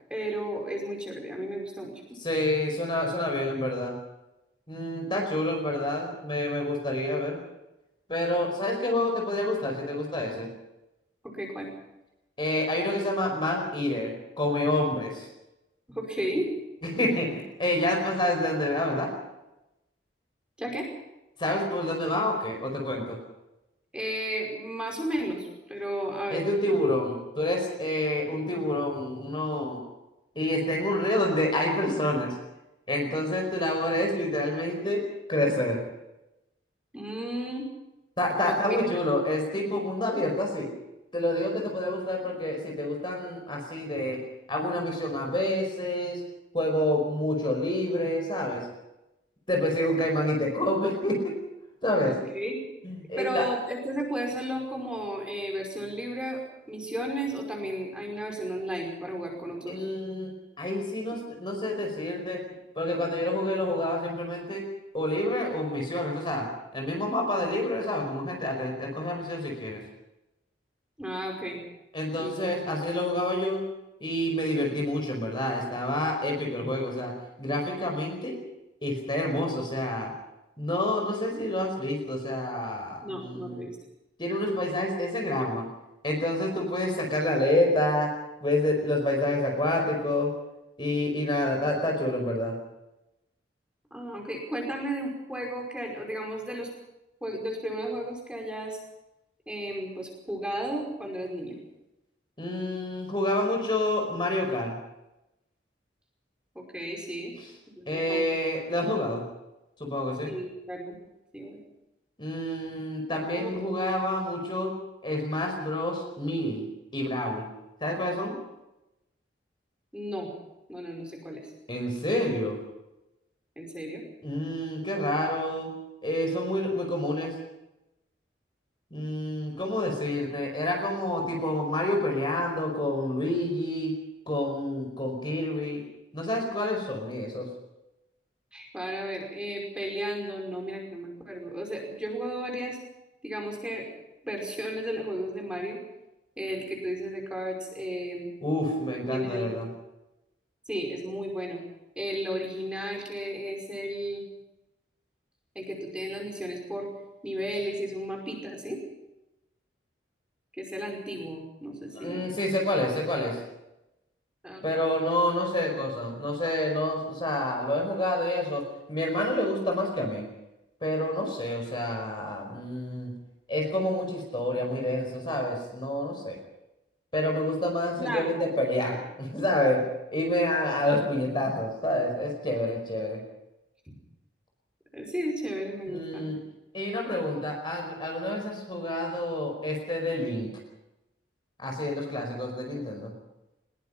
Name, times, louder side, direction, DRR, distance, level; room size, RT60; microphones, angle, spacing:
voice 1, 0.1-2.2 11.2-11.7 16.0-16.5 20.6-20.9 23.9-26.4 36.9-37.7 38.5-38.8 52.3-52.6 53.2-56.4 56.7-59.9 71.0-71.6 72.2-72.5 83.0-83.7 93.9-96.7 97.2-98.8 99.5-101.6 106.6-107.4 107.8-108.2 110.3-110.9 111.3-111.6 113.3-113.6 119.9-120.3 120.7-121.5 123.6-124.0 138.5-142.8 143.2-143.9 144.2-145.8 146.4-148.3 149.0-149.5 150.7-151.6 152.0-154.2 155.6-156.9 157.2-158.8 160.6-162.3 164.4-164.6 178.0-178.5 183.9-184.0 184.9-186.2, equal, 5° right, 0 dB, 5.4 m, -34 dB
voice 2, 2.2-4.0 4.7-7.4 8.1-10.5 12.4-15.3 16.8-19.1 21.4-23.2 26.3-29.8 30.3-32.3 32.9-35.8 38.2-40.7 41.1-44.2 44.5-46.2 46.5-48.6 49.5-51.4 51.8-52.2 52.8-53.5 59.7-60.3 60.6-62.4 62.7-64.7 64.9-69.8 71.9-73.7 74.0-77.1 77.4-78.4 78.8-80.1 80.6-83.7 84.2-85.7 86.0-90.4 90.8-92.6 102.4-104.7 107.4-107.5 107.9-109.2 109.8-110.3 112.2-116.7 116.9-117.5 117.8-118.4 121.7-122.6 124.2-125.8 126.0-127.4 128.9-134.0 134.3-135.9 136.1-137.5 148.4-149.7 161.9-163.4 164.6-170.3 170.8-173.1 173.5-176.4 177.1-183.2 185.9-186.4 186.7-190.6 191.6-193.1, left 1 dB, 25° left, 2 dB, 4.9 m, -28 dB
23.0 x 22.0 x 5.7 m, 0.92 s
head